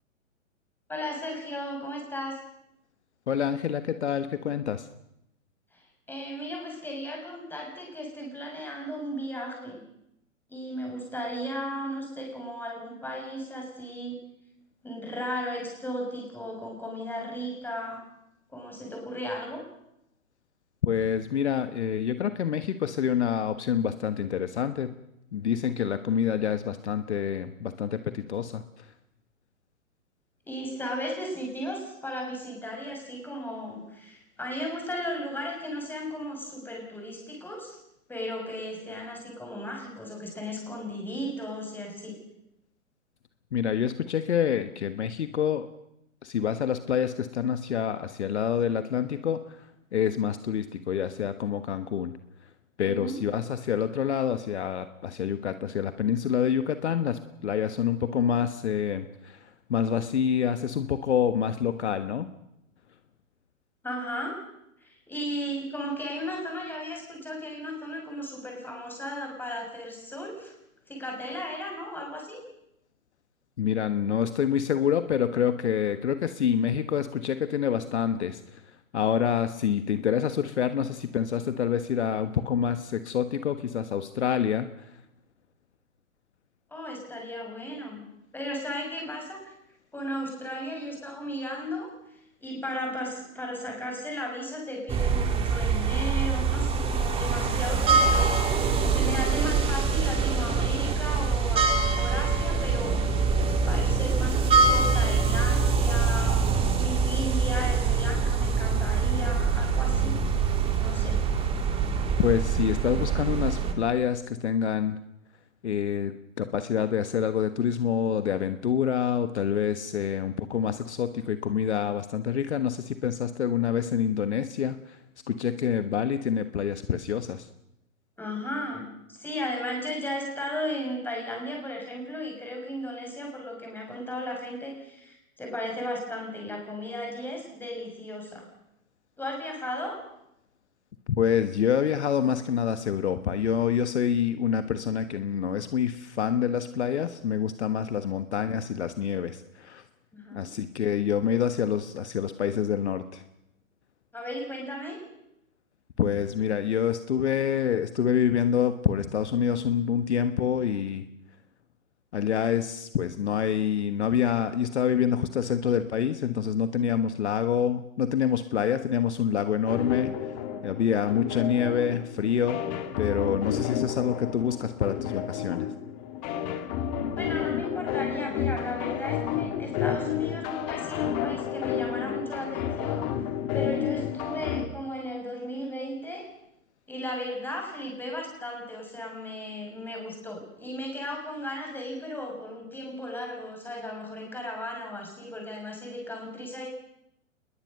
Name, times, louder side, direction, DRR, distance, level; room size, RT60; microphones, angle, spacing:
voice 1, 0.9-2.4 5.7-9.8 10.5-14.2 14.8-18.1 18.5-19.6 30.5-37.8 38.1-42.2 52.8-53.2 63.8-64.5 64.8-70.5 70.9-72.4 86.7-88.1 88.3-89.5 89.9-103.0 103.6-110.2 110.8-111.2 128.2-138.5 139.2-140.0 150.1-150.5 154.1-155.0 177.2-183.2 183.5-186.3 186.9-196.7, equal, 5° left, 1 dB, 6.5 m, -35 dB
voice 2, 3.3-4.9 20.8-24.9 25.3-28.9 43.5-45.7 46.2-49.6 49.9-52.2 52.8-62.3 73.6-78.6 78.9-84.9 112.2-115.0 115.6-116.1 116.4-125.0 125.3-127.5 141.1-149.8 150.3-153.2 156.0-161.0 162.1-170.3 170.6-172.6 173.0-175.7, left 9 dB, 55° left, 10 dB, 1.4 m, -27 dB
sound 1, 94.9-113.7, right 4 dB, 15° right, 2.5 m, -24 dB
sound 2, 169.7-184.7, left 10 dB, 30° left, 2.1 m, -31 dB
28.0 x 21.0 x 6.6 m, 0.81 s
figure-of-eight pair, 120°, 40 cm